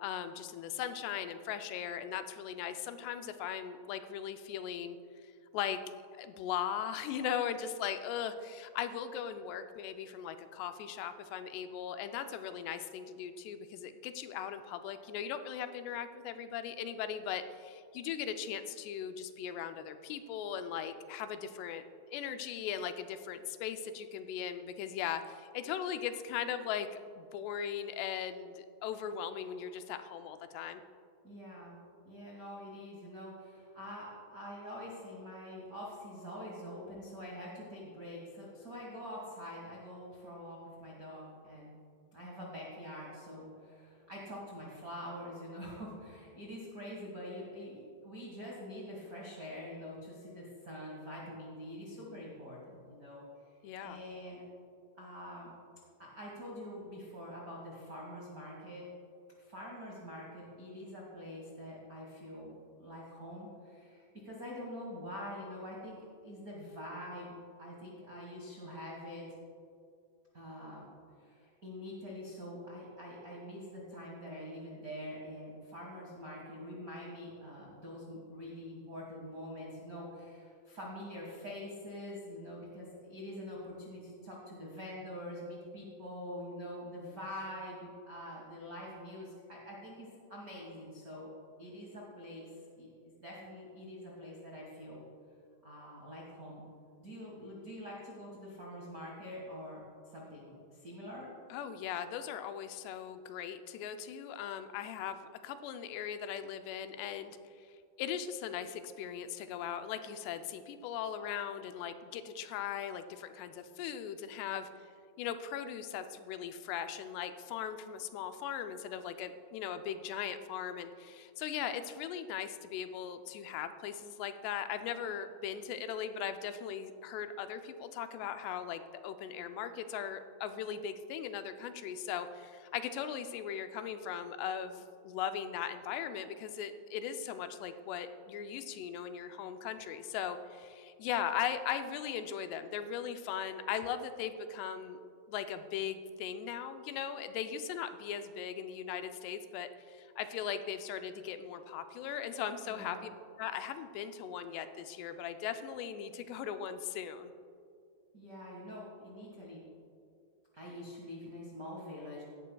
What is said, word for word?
um, just in the sunshine and fresh air, and that's really nice. Sometimes if I'm like really feeling like blah, you know, and just like, ugh, I will go and work maybe from like a coffee shop if I'm able. And that's a really nice thing to do too, because it gets you out in public. You know, you don't really have to interact with everybody, anybody, but you do get a chance to just be around other people and like have a different energy and like a different space that you can be in, because yeah, it totally gets kind of like boring and overwhelming when you're just at home all the time. Yeah, yeah, no, it is. You know, I I always see my office is always open, so I have to take breaks. So, so I go outside. I go for a walk with my dog, and I have a backyard, so I talk to my flowers. You know, it is crazy, but you, it, we just need the fresh air. You know, to see the sun, vitamin D. It is super important. You know, Yeah. and um, I I told you before about the farmers market. Farmers market, it is a place that I feel like home because I don't know why, you know, I think it's the vibe. I think I used to have it um, in Italy, so I, I I miss the time that I lived there. And farmers market remind me uh, those m- really important moments, you know, familiar faces, you know, because it is an opportunity to talk to the vendors, meet people, you know, the vibe, uh, the live music. I, I think it's amazing. So it is a place. it- It's definitely it is a place that I feel uh, like home. Do you do you like to go to the farmers market or something similar? Oh yeah, those are always so great to go to. Um, I have a couple in the area that I live in, and it is just a nice experience to go out, like you said, see people all around and like get to try like different kinds of foods and have, you know, produce that's really fresh and like farmed from a small farm instead of like a, you know, a big giant farm. And so yeah, it's really nice to be able to have places like that. I've never been to Italy, but I've definitely heard other people talk about how like the open air markets are a really big thing in other countries. So I could totally see where you're coming from of loving that environment, because it, it is so much like what you're used to, you know, in your home country. So yeah, I, I really enjoy them. They're really fun. I love that they've become like a big thing now, you know. They used to not be as big in the United States, but I feel like they've started to get more popular. And so I'm so happy about Yeah. that. I haven't been to one yet this year, but I definitely need to go to one soon. Yeah, you know, in Italy, I used to live in a small village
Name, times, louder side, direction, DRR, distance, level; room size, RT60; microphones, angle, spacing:
voice 1, 0.0-5.0 5.5-5.8 6.2-21.9 22.1-30.8 53.6-54.0 101.5-107.7 108.0-114.9 115.2-145.0 145.3-153.1 153.4-157.3, left 9 dB, 85° left, 9 dB, 2.7 m, -39 dB
voice 2, 31.2-31.8 32.0-41.7 42.1-53.2 53.8-54.4 55.0-55.5 56.0-58.9 59.4-69.3 70.3-70.9 71.2-91.3 91.6-95.0 95.6-96.6 97.0-101.3 152.7-153.0 158.1-159.6 160.5-162.2, left 1 dB, 65° right, -5 dB, 0.9 m, -45 dB
16.0 x 11.0 x 2.3 m, 2.3 s
omnidirectional pair, 4.7 m